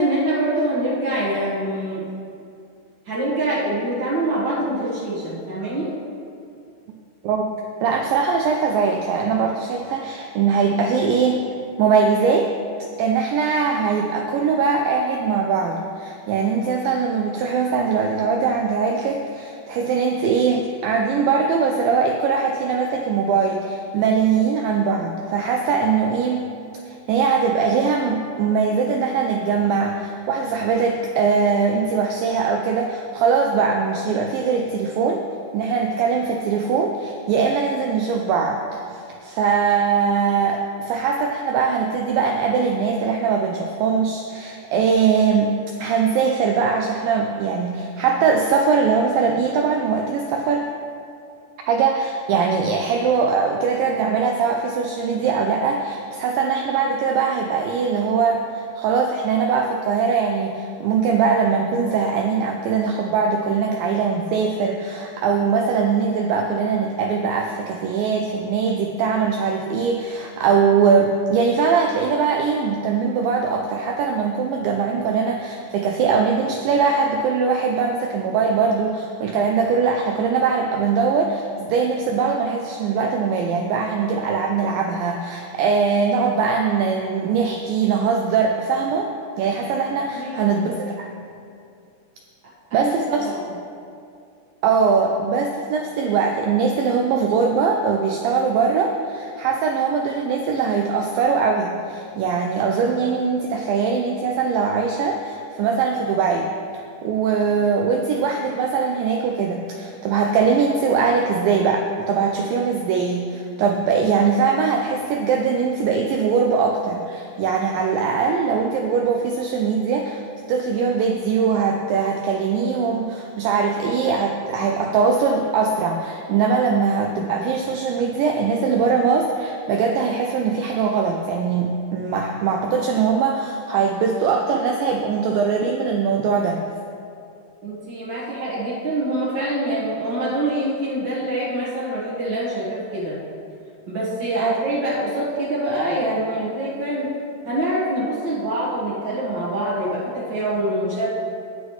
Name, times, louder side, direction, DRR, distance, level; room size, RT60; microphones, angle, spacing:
voice 1, 0.0-2.1 3.0-5.9 90.0-90.4 92.7-93.5 137.6-143.2 143.9-147.2 147.4-151.1, right 1 dB, 70° right, -8 dB, 1.1 m, -25 dB
voice 2, 7.8-11.4 11.8-12.5 13.0-26.4 26.9-35.2 35.5-45.5 45.8-50.7 51.7-89.1 89.4-91.1 92.7-93.3 94.6-106.5 106.7-120.2 120.5-136.6 144.4-144.5, right 5 dB, 90° right, 2 dB, 2.0 m, -21 dB
10.5 x 9.1 x 3.2 m, 2.4 s
omnidirectional pair, 4.6 m